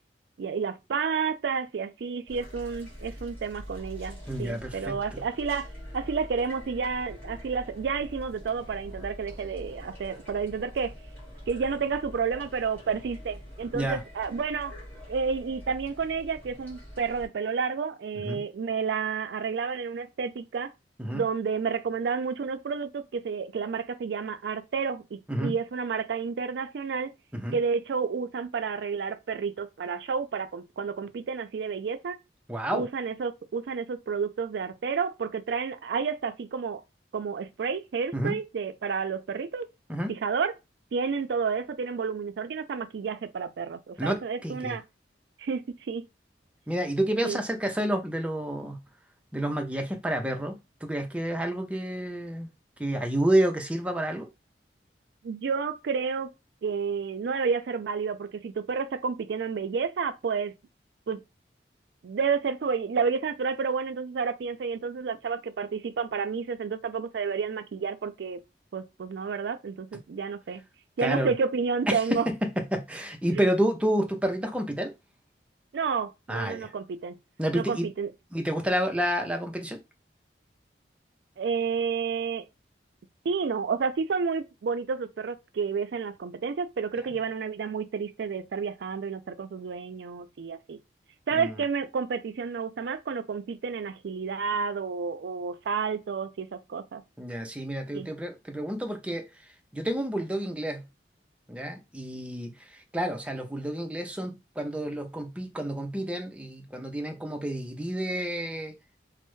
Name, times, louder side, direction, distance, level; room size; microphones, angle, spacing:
voice 1, 0.4-10.9 11.5-14.7 15.1-20.7 21.1-27.1 27.5-32.2 32.7-36.8 37.1-39.7 40.1-40.5 40.9-44.8 45.4-46.1 47.2-47.4 55.2-56.3 56.6-60.5 61.1-61.2 62.0-68.4 68.7-70.6 71.0-72.3 75.7-77.2 77.5-78.1 81.4-82.4 83.2-90.8 91.3-97.0 97.9-98.1, right 5 dB, 75° right, 0.4 m, -30 dB
sound 1, 2.3-17.3, equal, 10° left, 1.7 m, -44 dB
voice 2, 4.3-5.2 13.7-14.0 18.2-18.4 21.0-21.2 25.3-25.5 27.3-27.6 32.5-32.8 38.1-38.4 39.9-40.1 44.0-44.8 46.7-48.8 49.3-52.5 52.8-54.3 71.0-71.3 71.9-74.9 76.3-76.7 77.4-77.9 78.3-79.8 91.3-91.6 97.2-99.3 99.7-100.8 101.5-102.5 102.9-108.8, right 1 dB, 5° right, 0.5 m, -29 dB
3.1 x 2.0 x 3.1 m
head